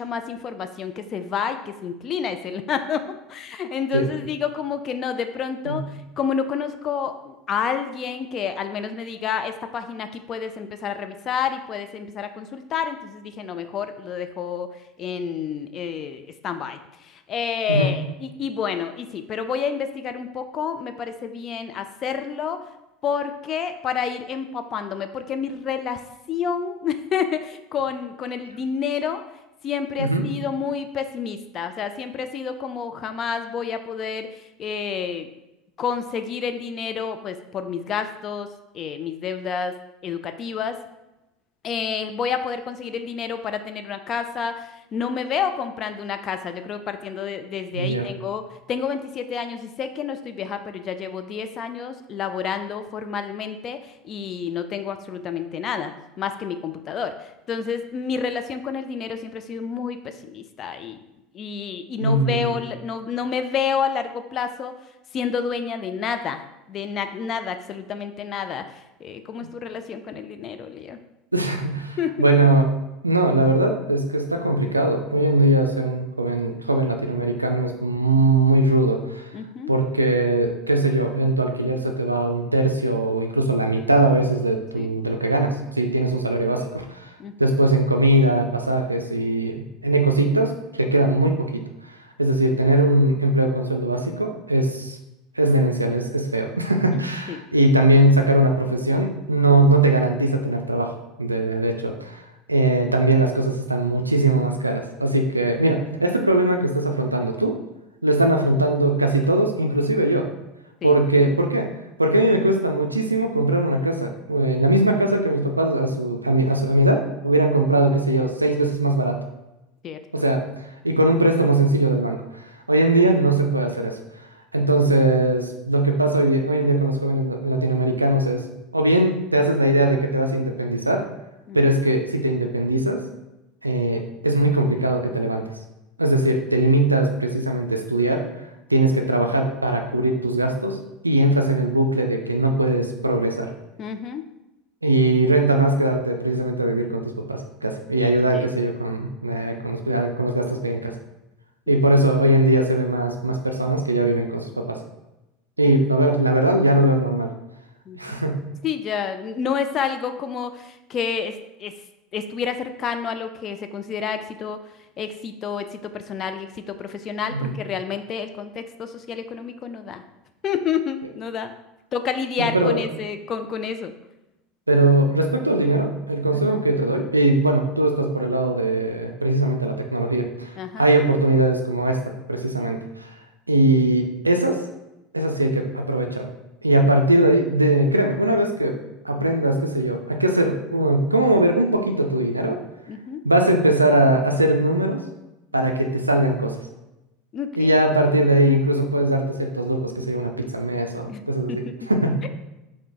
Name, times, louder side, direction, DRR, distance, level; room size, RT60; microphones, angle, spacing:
voice 1, 0.0-22.6 23.0-26.0 26.3-29.2 29.6-35.3 35.8-39.7 40.0-40.8 41.6-48.4 48.7-61.0 61.3-64.7 65.1-66.4 66.7-71.0 72.0-72.3 79.3-79.7 84.8-85.0 87.2-87.5 96.9-97.0 97.3-97.4 105.4-105.5 110.8-111.0 119.8-120.2 131.5-131.6 143.8-144.2 148.3-148.5 151.7-152.0 157.9-158.2 158.6-161.7 162.1-164.6 165.0-170.0 170.4-171.5 171.9-173.9 176.3-176.6 180.6-180.9 182.6-182.8 192.9-193.2 197.3-197.7 201.0-201.2 201.5-201.9 202.2-202.3, left 7 dB, 40° left, 8 dB, 0.3 m, -29 dB
voice 2, 47.7-48.1 62.0-62.5 71.3-72.7 73.0-79.2 79.7-87.1 87.4-90.5 90.8-91.5 92.2-95.0 95.4-100.9 101.2-102.2 102.5-107.5 108.0-110.3 110.8-111.7 112.0-119.2 120.1-120.4 120.8-122.2 122.7-124.0 124.5-128.4 128.7-131.0 131.5-133.0 133.6-135.4 136.0-138.2 138.7-140.8 141.0-143.5 144.8-150.9 151.7-154.8 155.6-157.3 158.0-158.4 167.3-167.5 172.4-172.8 174.7-182.0 182.3-183.1 183.5-184.6 185.1-186.2 186.6-188.8 189.0-192.6 193.2-195.0 195.5-196.5 197.6-201.6 201.9-202.3, right 1 dB, 90° right, 5 dB, 0.3 m, -20 dB
4.4 x 2.1 x 3.7 m, 0.96 s
figure-of-eight pair, 70°, 0 cm